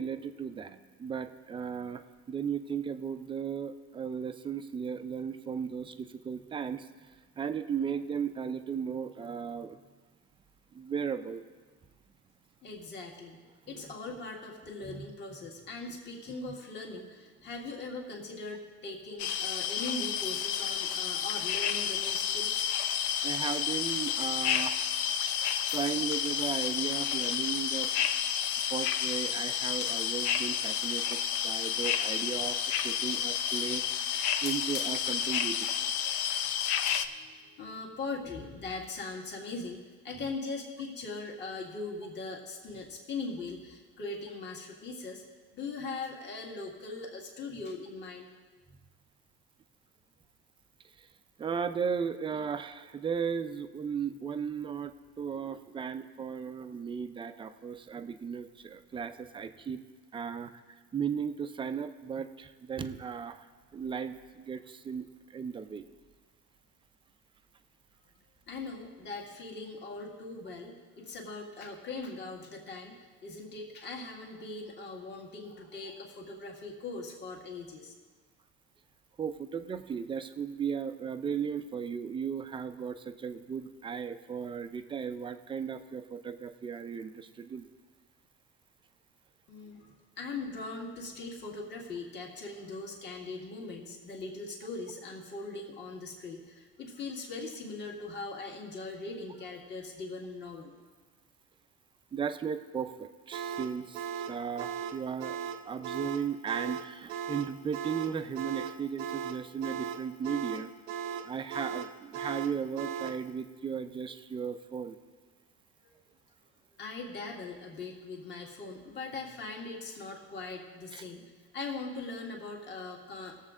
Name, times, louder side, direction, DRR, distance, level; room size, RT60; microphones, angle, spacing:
voice 1, 0.0-9.8 10.7-11.4 13.7-13.8 14.8-15.1 23.2-24.8 25.7-27.9 28.7-34.1 34.4-35.7 36.1-36.2 51.0-51.1 51.4-59.8 60.1-60.5 60.9-63.5 63.7-65.8 79.2-87.7 102.1-105.4 105.7-110.7 111.2-115.0 120.9-121.0, right 7 dB, 15° right, 9 dB, 0.4 m, -36 dB
voice 2, 12.6-13.4 13.7-22.5 37.0-45.2 45.5-48.3 68.5-73.0 73.2-77.9 89.5-100.7 115.8-115.9 116.8-123.4, left 3 dB, 35° left, 0 dB, 1.8 m, -40 dB
sound 1, 19.2-37.1, left 9 dB, 90° left, 0.7 m, -30 dB
sound 2, 103.3-113.2, right 7 dB, 75° right, 0.9 m, -38 dB
19.0 x 7.2 x 3.7 m, 1.4 s
cardioid pair, 140°, 29 cm